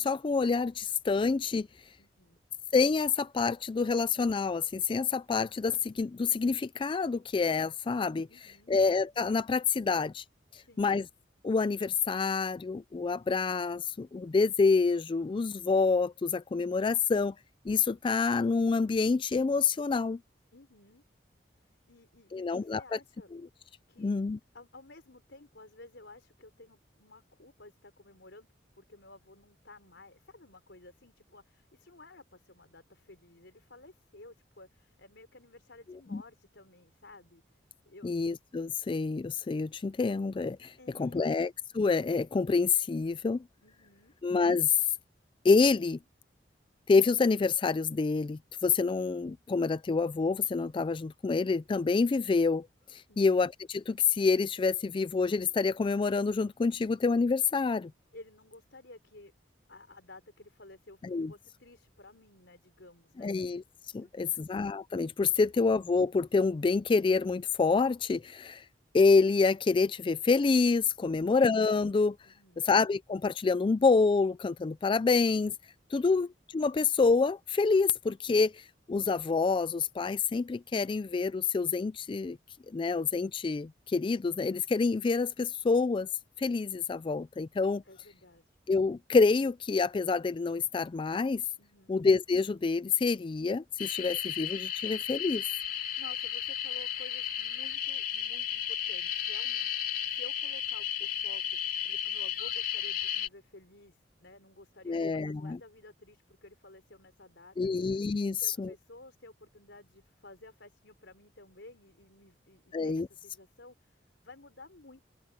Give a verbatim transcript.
só com o olhar distante, sem essa parte do relacional, assim, sem essa parte da signi do significado que é, sabe, eh, tá na praticidade. Mas o aniversário, o abraço, o desejo, os votos, a comemoração, isso tá num ambiente emocional Uhum. E e e e não você na acha praticidade. que, Hum. ao ao mesmo tempo, às vezes eu acho que eu tenho uma culpa de estar comemorando, porque o meu avô não tá mais, sabe uma coisa assim? Tipo, ah, isso não era pra ser uma data feliz, ele faleceu, tipo, é é meio que aniversário de Uhum. morte também, sabe? Eu Isso, eu sei, eu sei, eu te entendo, é é É. complexo, é é compreensível, Uhum. mas ele teve os aniversários dele, você não como era teu avô, você não estava junto com ele, ele também viveu, e eu Uhum. acredito que se ele estivesse vivo hoje, ele estaria comemorando junto contigo o teu aniversário. Ele não gostaria que a a data que ele faleceu É fosse isso. triste pra mim, né, digamos, É né. isso, Uhum. exatamente, por ser teu avô, por ter um bem-querer muito forte, ele ia querer te ver feliz, comemorando, Uhum. sabe, compartilhando um bolo, cantando parabéns, tudo de uma pessoa feliz, porque os avós, os pais sempre querem ver os seus ente que né, os ente queridos, né, eles querem ver as pessoas felizes à volta, então, É verdade. eu creio que apesar dele não estar mais, o Uhum. desejo dele seria, se estivesse vivo, de te ver feliz. Nossa, você falou coisas muito, muito importantes, realmente, se eu colocar o o foco, por exemplo, meu avô gostaria de me ver feliz, né, não gostaria que eu passasse o resto É. da vida triste porque ele faleceu nessa data, e que as Isso. pessoas têm a oportunidade de fazer a festinha pra mim também e e me e e É ter essa isso. sensação, vai mudar muito.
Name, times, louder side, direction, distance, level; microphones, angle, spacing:
voice 1, 0.0-1.7 2.7-8.3 8.7-10.2 10.5-11.1 11.4-17.4 17.7-20.2 22.3-23.0 23.3-23.4 24.0-24.4 36.1-36.2 38.0-43.4 44.2-44.9 45.4-46.0 46.9-57.9 61.0-61.3 63.2-63.6 63.9-68.7 68.9-72.2 72.6-75.5 75.9-82.4 82.7-86.1 86.4-87.8 88.7-91.4 91.9-95.4 104.9-105.6 107.6-108.7 112.7-113.1, left 4 dB, 30° left, 0.3 m, -27 dB
voice 2, 2.0-2.4 8.3-8.7 10.6-11.0 20.5-21.0 21.6-23.3 23.9-24.2 24.5-28.5 28.8-37.4 37.8-38.1 40.8-41.4 43.6-44.1 53.1-53.3 58.1-59.3 59.7-63.5 64.0-64.4 72.2-72.7 76.0-76.2 87.8-88.6 91.6-92.0 96.0-105.0 105.2-108.0 108.2-115.0, left 2 dB, 85° left, 4.1 m, -54 dB
sound 1, 93.8-103.3, left 9 dB, 55° left, 2.5 m, -34 dB
head